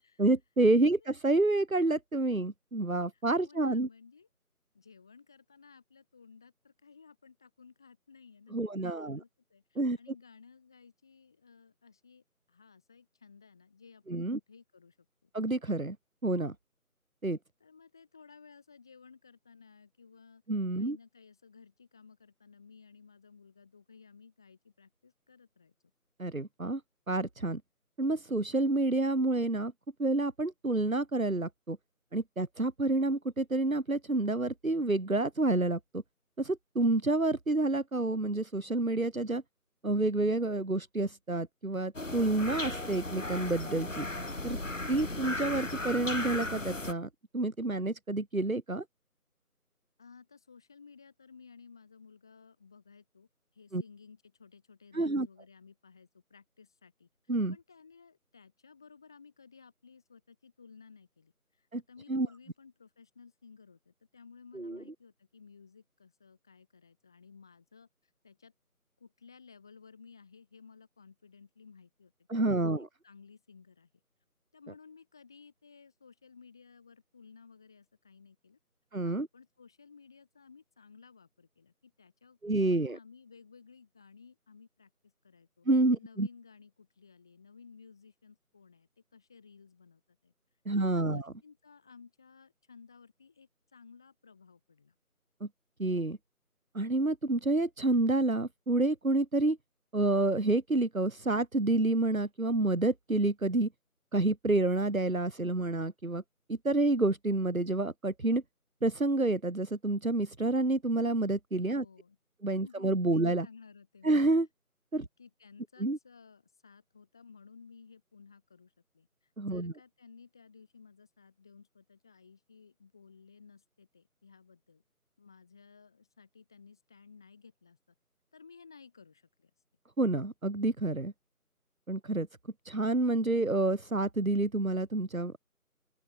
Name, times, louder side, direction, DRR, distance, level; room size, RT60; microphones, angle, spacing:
voice 1, 0.2-3.9 8.5-9.2 9.8-10.0 14.1-14.4 15.3-16.0 16.2-16.5 17.2-17.4 20.5-21.0 26.2-26.8 27.1-27.6 28.0-29.7 30.0-31.8 32.1-36.0 36.4-39.4 39.8-44.1 44.4-44.6 44.9-48.8 53.7-53.8 54.9-55.3 57.3-57.6 61.7-61.8 62.1-62.3 64.5-64.8 72.3-72.9 78.9-79.3 82.4-83.0 85.7-86.3 90.7-91.3 95.4-95.5 95.8-96.2 96.7-99.6 99.9-103.7 104.1-106.2 106.5-108.4 108.8-111.8 112.4-113.5 114.0-114.5 114.9-115.1 115.8-116.0 119.4-119.7 130.0-131.1 131.9-132.3 132.7-135.4, right 2 dB, 65° right, 2.1 m, -29 dB
voice 2, 3.1-4.3 4.7-15.3 17.6-20.4 20.8-25.7 50.0-68.5 69.0-73.9 74.5-78.6 79.0-85.7 86.0-90.3 90.7-94.9 111.7-112.2 112.6-114.3 115.2-124.8 125.2-127.8 128.3-129.5, left 5 dB, 5° left, 6.5 m, -57 dB
sound 1, 41.9-46.9, left 2 dB, 55° left, 2.1 m, -36 dB
open air
figure-of-eight pair, 180°, 45 cm